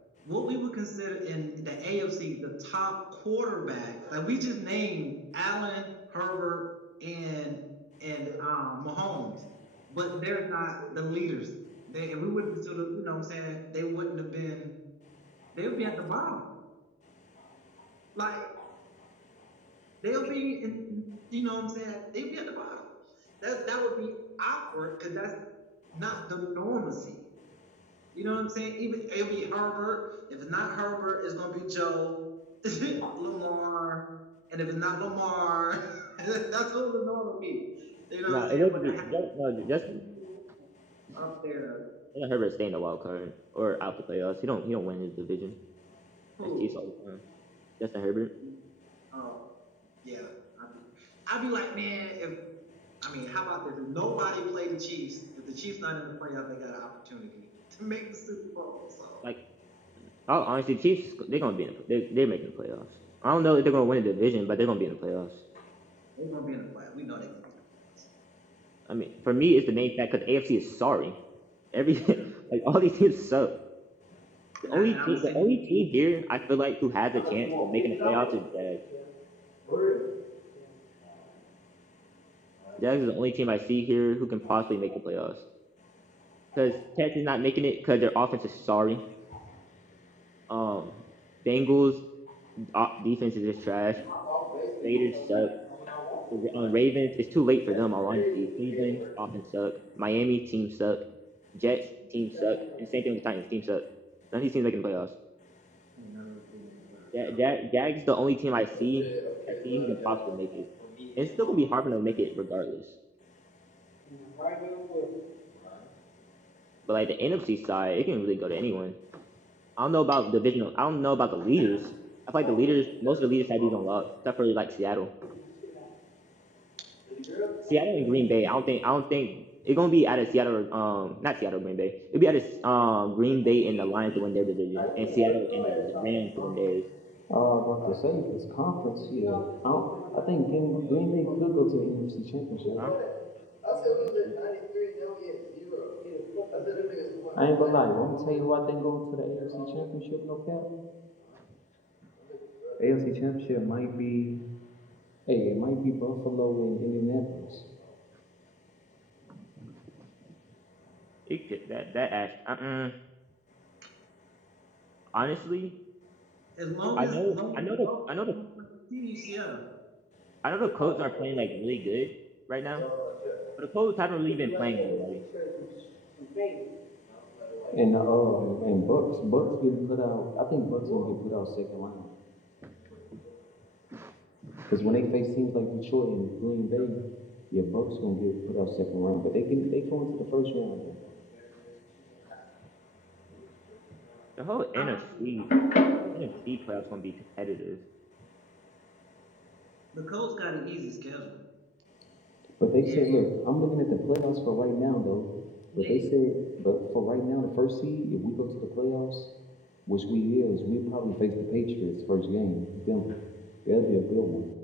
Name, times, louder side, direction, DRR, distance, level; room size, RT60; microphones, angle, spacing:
voice 1, 0.2-6.7 7.0-7.6 8.0-9.4 9.9-11.5 11.9-14.7 15.5-16.5 18.1-18.5 20.0-21.0 21.3-22.8 23.4-25.3 25.9-27.2 28.1-30.0 30.3-32.2 32.6-34.1 34.5-39.0 39.7-40.0 40.3-40.4 41.2-41.8 46.4-46.6 48.4-48.5 49.1-49.4 50.0-50.3 50.6-52.3 53.0-57.5 57.8-59.2 66.2-67.6 69.4-69.6 72.0-72.2 74.5-75.5 106.0-107.4 166.5-168.0 168.3-169.6 186.3-186.4 186.8-186.9 194.7-195.2 199.9-201.4 202.8-203.1 205.7-206.0, right 1 dB, 70° right, 3 dB, 2.8 m, -34 dB
voice 2, 38.3-40.0 41.1-41.2 42.1-45.5 46.6-47.2 47.8-48.3 59.2-59.4 60.3-65.4 68.9-71.1 71.7-73.5 74.7-78.8 82.8-85.4 86.6-89.0 90.5-90.9 91.5-92.0 92.6-94.0 94.8-95.5 96.3-101.0 101.5-103.8 104.3-105.1 107.1-109.1 109.5-110.7 111.2-113.0 116.9-119.2 119.8-121.9 122.3-125.4 127.7-136.8 140.9-141.0 142.8-142.9 159.6-159.8 161.3-162.9 165.1-165.7 167.0-168.3 170.4-172.1 172.5-172.8 173.6-175.2 182.6-182.7 183.1-183.2 183.9-184.1 184.4-184.7 194.4-195.5 196.2-197.8, right 1 dB, 15° right, 11 dB, 0.3 m, -28 dB
voice 3, 77.1-78.3 78.9-79.1 79.7-80.1 80.5-80.7 81.0-81.3 82.6-82.8 86.5-86.6 89.3-89.6 90.7-90.8 92.4-92.5 94.1-96.7 97.7-99.1 102.3-102.8 108.7-110.3 110.8-111.6 114.1-115.1 115.6-115.9 121.6-121.7 122.4-122.6 123.0-123.3 123.6-124.1 125.2-125.9 127.1-127.6 128.0-128.1 134.7-136.1 136.4-136.6 137.3-143.2 143.6-150.6 152.3-154.4 155.3-157.9 169.1-169.4 170.6-171.6 172.7-173.4 174.3-175.7 176.2-176.6 177.1-182.1 182.9-183.4 184.7-187.0 187.5-191.0 191.3-191.8 192.3-192.4 193.4-194.3 195.4-196.9 202.6-205.3 205.7-209.2 209.9-213.2 213.6-214.4, left 1 dB, 40° left, 6 dB, 1.7 m, -29 dB
15.5 x 14.0 x 4.7 m, 1.2 s
head